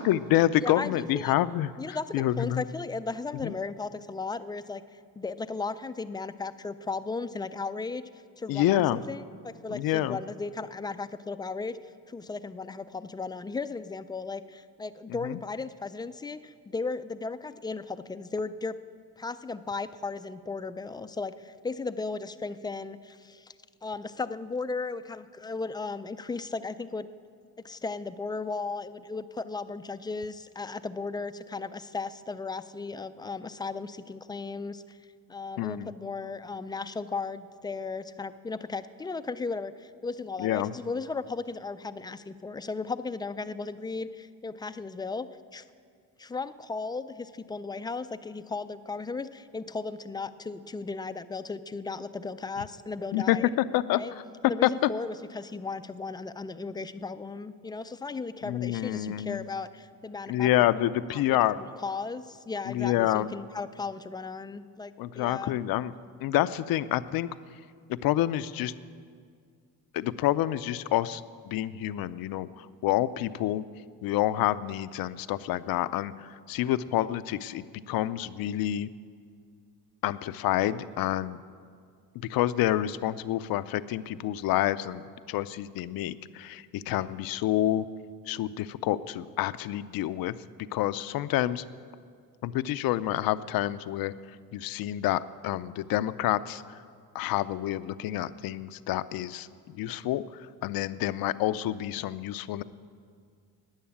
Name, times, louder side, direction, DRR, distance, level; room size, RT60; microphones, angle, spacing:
voice 1, 0.0-2.6 3.4-3.5 8.5-9.0 9.7-10.2 15.2-15.4 35.6-35.9 40.4-40.7 53.1-54.0 54.6-54.9 58.4-59.5 60.3-61.6 62.6-63.3 65.0-65.9 66.2-67.3 68.0-68.7 69.9-73.6 74.0-78.9 80.0-81.4 82.3-87.9 88.3-90.3 90.7-91.6 92.4-94.1 94.5-96.8 97.1-102.6, left 13 dB, 75° left, 15 dB, 0.6 m, -28 dB
voice 2, 0.6-0.9 1.2-1.3 1.8-4.8 5.2-8.0 8.4-11.8 12.1-18.8 19.2-23.5 23.8-27.1 27.6-34.8 35.3-45.3 45.5-45.6 46.2-53.5 53.9-54.1 54.4-60.7 61.1-65.6, left 4 dB, 10° left, 12 dB, 0.3 m, -36 dB
13.0 x 9.6 x 8.6 m, 2.1 s
cardioid pair, 135°, 36 cm